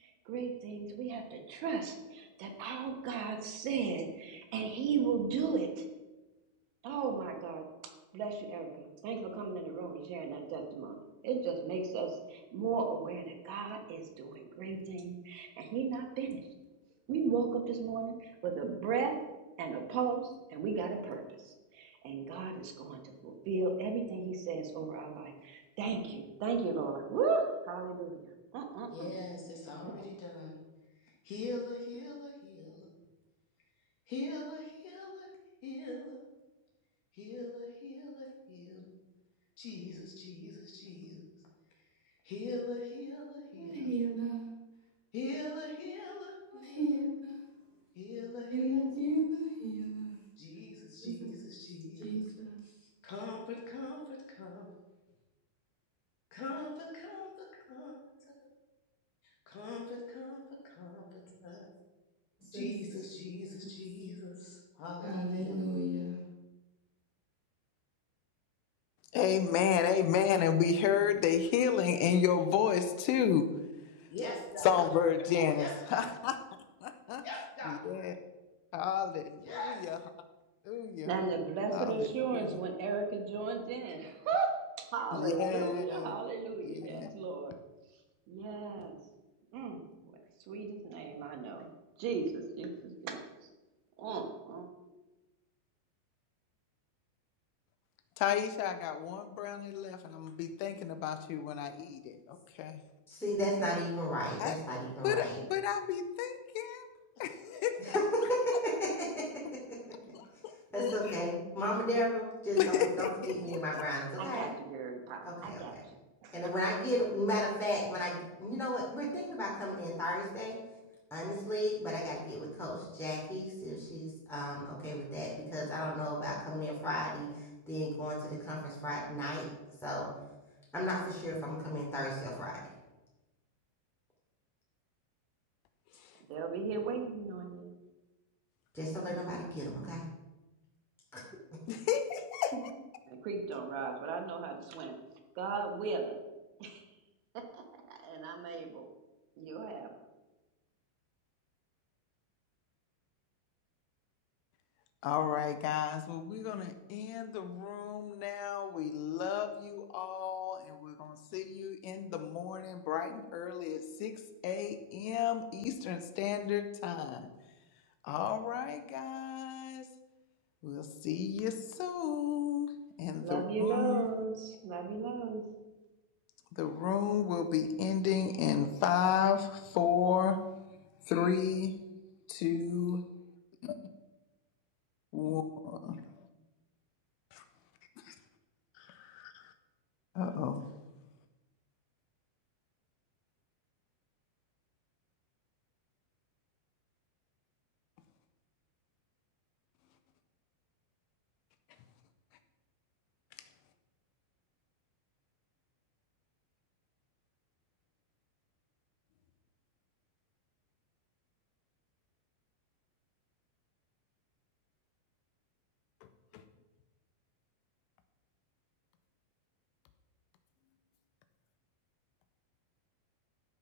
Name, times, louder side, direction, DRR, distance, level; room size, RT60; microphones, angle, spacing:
voice 1, 0.0-5.9 6.8-7.7 8.1-11.0 11.2-16.4 17.1-19.2 19.6-29.1 81.1-87.6 88.3-89.0 89.5-89.8 90.5-91.7 92.0-93.2 94.0-94.7 114.2-115.8 116.2-116.4 136.3-137.7 143.1-145.0 145.4-146.2 146.6-146.8 147.5-147.6 147.9-148.9 149.4-149.9 173.2-175.4, right 5 dB, 75° right, 3 dB, 3.6 m, -36 dB
voice 2, 28.9-30.6 31.0-32.9 34.1-35.3 35.6-36.2 37.1-39.0 39.6-41.3 42.0-43.9 45.1-47.0 48.0-48.8 50.4-52.2 53.0-54.7 56.3-58.0 58.4-58.5 59.2-61.7 62.5-65.6 74.1-74.7 75.5-76.2 77.2-77.9 79.4-79.8 107.2-107.6 110.2-110.3, left 2 dB, 60° left, -1 dB, 3.2 m, -43 dB
voice 3, 43.5-44.5 45.8-46.2 46.5-47.4 48.5-50.2 51.0-51.3 52.0-52.6 62.5-62.7 63.6-63.7 65.0-66.2, right 1 dB, 25° right, -4 dB, 2.4 m, -35 dB
voice 4, 69.1-73.5 74.6-76.4 76.8-77.2 77.7-78.1 78.7-80.0 80.7-81.1 81.7-82.0 82.3-82.6 85.1-86.1 86.6-87.1 98.2-102.8 104.4-104.5 105.0-106.9 107.2-108.0 110.1-111.2 112.6-113.8 136.0-136.1 141.7-142.6 155.0-164.2 164.4-167.3 168.0-169.9 170.6-172.7 173.0-174.1 176.5-180.4 181.1-181.8 182.3-183.0 185.1-185.4 185.8-186.0 187.3-187.4 188.0-188.2 188.8-189.5 190.2-190.7 216.3-216.4, left 8 dB, 85° left, 9 dB, 3.2 m, -32 dB
voice 5, 103.1-105.4 107.8-108.0 108.4-109.8 110.7-114.5 115.2-115.8 116.3-120.6 121.1-129.4 129.8-130.1 130.7-132.6 138.7-140.0 141.1-141.2, equal, ahead, -3 dB, 0.5 m, -35 dB
13.5 x 6.6 x 5.9 m, 1.1 s
omnidirectional pair, 5.8 m